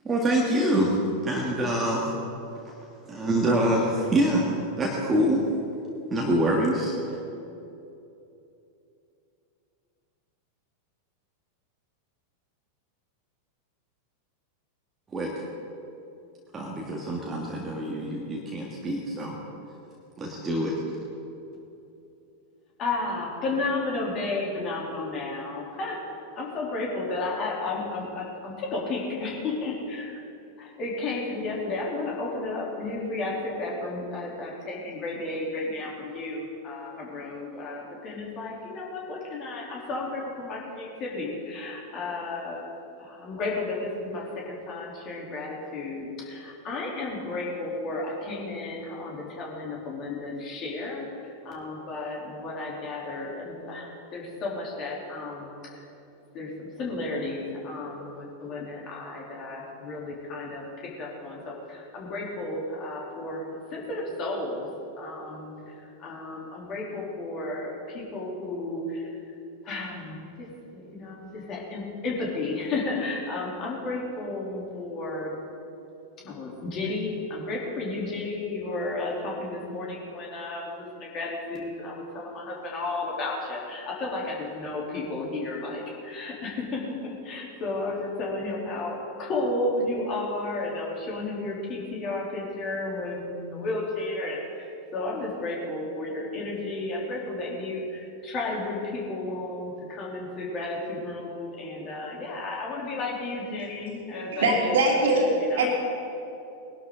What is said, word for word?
Well, thank you. And, uh, and, uh, yeah, that's cool. No worries. Quick, uh, because sometimes I know you, you, you can't speak, so let's do it. Ah, phenomenal day, phenomenal now. I'm so grateful that I, I I'm I'm I'm I'm tickle pink. It came to me yesterday. I'm gonna open it up. Usually I took that from uh, I've taken great day, great now from you, uh, Haroon. Uh, but then it's like, you know what? What can I? I'm so I'm grateful for my creativity. Uh, I'm grateful that this is my second time sharing gratitude. I am grateful for, I came in on the tail end of Belinda's share, um, but what I gathered, and uh, there's so much that, um, there's some similarities um, with Belinda and I that I've really kind of picked up on. So I'm grateful uh, for sensitive souls. Um, um, I'm grateful for people who um, just, you know, just that em- empathy. um, I'm grateful for Oh, it's Jenny. I'm grateful for you, Jenny. You were uh, talking this morning when uh, I was listening to gratitudes, and I was telling my husband all about you. I feel like I just know people here, like. So I was just telling him how cool you are, and I was showing him your P T R picture when in the wheelchair, and so I'm just grateful for your energy. I'm grateful that you try to bring people along to come into gratitude room, and uh, yeah, I want to be like you, Jenny, as I Th- get Thank you. older. You know. And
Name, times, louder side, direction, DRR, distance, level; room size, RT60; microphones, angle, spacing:
voice 1, 0.0-1.0 1.2-2.1 3.1-5.4 6.1-6.9 15.1-15.3 16.5-19.4 20.2-20.7, right 1 dB, 20° right, -2 dB, 1.8 m, -25 dB
voice 2, 22.8-26.0 26.3-30.2 30.6-42.6 43.0-51.1 51.5-55.5 56.3-63.4 63.7-64.7 65.0-65.7 66.0-69.0 69.6-75.4 76.2-104.8 105.4-105.7, left 2 dB, 35° left, -3 dB, 3.3 m, -33 dB
voice 3, 104.4-105.7, right 2 dB, 60° right, 0 dB, 2.8 m, -22 dB
20.5 x 11.5 x 3.8 m, 2.8 s
figure-of-eight pair, 90°, 0 cm